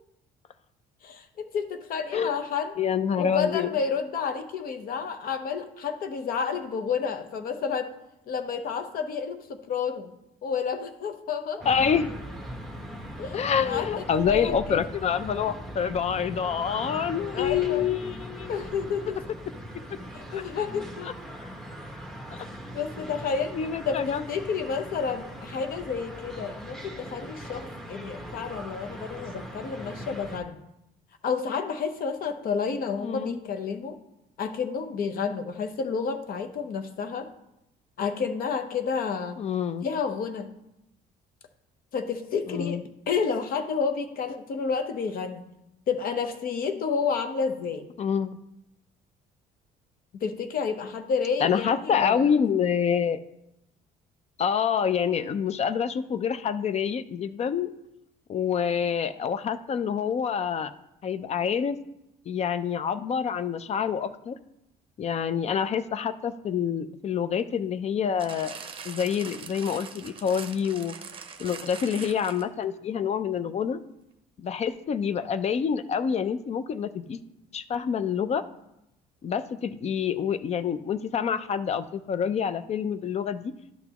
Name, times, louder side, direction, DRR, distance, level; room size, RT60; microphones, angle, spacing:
voice 1, 1.0-2.7 3.2-7.9 8.3-10.1 10.4-11.6 13.2-14.8 17.3-17.9 18.5-19.2 20.1-21.1 22.7-23.5 23.8-30.6 31.2-34.0 34.4-37.3 38.0-39.4 39.8-40.5 41.9-45.4 45.9-47.9 50.1-52.3, left 6 dB, 60° left, 7 dB, 0.9 m, -30 dB
voice 2, 2.8-3.7 11.6-12.1 13.3-18.5 20.3-20.4 21.0-21.1 23.5-24.2 33.0-33.4 39.4-39.9 42.5-42.8 48.0-48.4 51.4-53.2 54.4-57.7 58.3-60.7 61.0-61.8 62.3-64.4 65.0-68.6 68.9-71.0 71.4-73.8 74.4-77.2 77.5-78.4 79.2-83.5, left 7 dB, 40° left, 13 dB, 0.5 m, -27 dB
sound 1, 11.6-30.4, equal, ahead, 1.2 m, -40 dB
sound 2, 68.2-72.6 73.4-73.5, right 6 dB, 30° right, 0.7 m, -42 dB
11.0 x 6.0 x 3.0 m, 0.84 s
cardioid pair, 110°, 17 cm